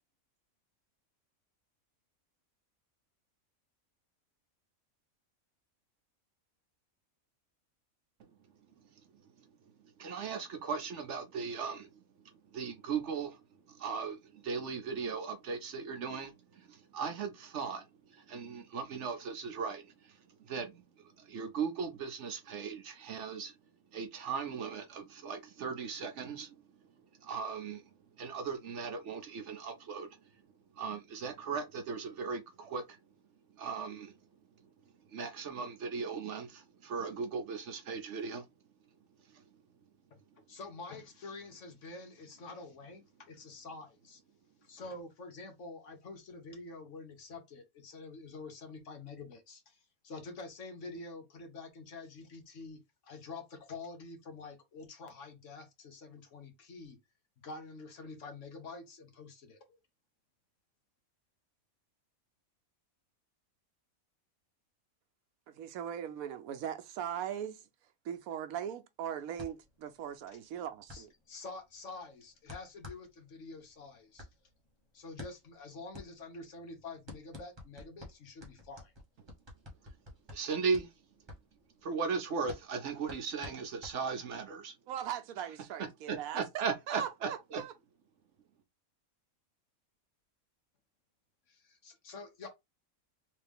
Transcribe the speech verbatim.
Can I ask a question about the um, the Google uh, daily video updates that you're doing? I had thought, and let me know if this is right, that your Google business page has a time limit of like thirty seconds, um, and other than that, it won't even upload. Um, is that correct, that there's a very quick um, maximum video length for a Google business page video? So my experience has been, it's not a length, it's a size. So for example, I posted a video, wouldn't accept it. It said it was over seventy-five megabits. So I took that same video, put it back in ChatGPT. I dropped the quality from like ultra high def to seven twenty p, got it under seventy-five megabytes and posted it. Okay, so wait a minute. Was that size before length or length before size? You lost me. Si size. It has to do with the video size. So just as long as it's under seventy-five megabit megabits, you should be fine. Cindy, for what it's worth, I think what he's saying is that size matters. Well, that's what I was trying to get at. so, yeah.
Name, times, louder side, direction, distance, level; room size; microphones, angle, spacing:
voice 1, 10.0-12.0 12.5-13.4 13.7-20.8 21.2-23.5 23.9-26.6 27.2-27.9 28.2-30.1 30.7-33.0 33.6-34.1 35.1-38.4 39.3-39.4 80.3-80.9 81.8-84.7 86.1-87.6, right 5 dB, 60° right, 0.9 m, -37 dB
voice 2, 40.5-44.2 44.6-57.0 57.4-59.8 70.9-74.3 74.9-78.9 91.5-92.5, left 3 dB, 60° left, 1.3 m, -47 dB
voice 3, 65.5-67.6 68.0-71.1 84.9-87.7, right 9 dB, 80° right, 1.1 m, -39 dB
punching-bag, 69.4-84.5, left 2 dB, 20° right, 1.3 m, -51 dB
3.4 x 3.2 x 3.4 m
omnidirectional pair, 1.5 m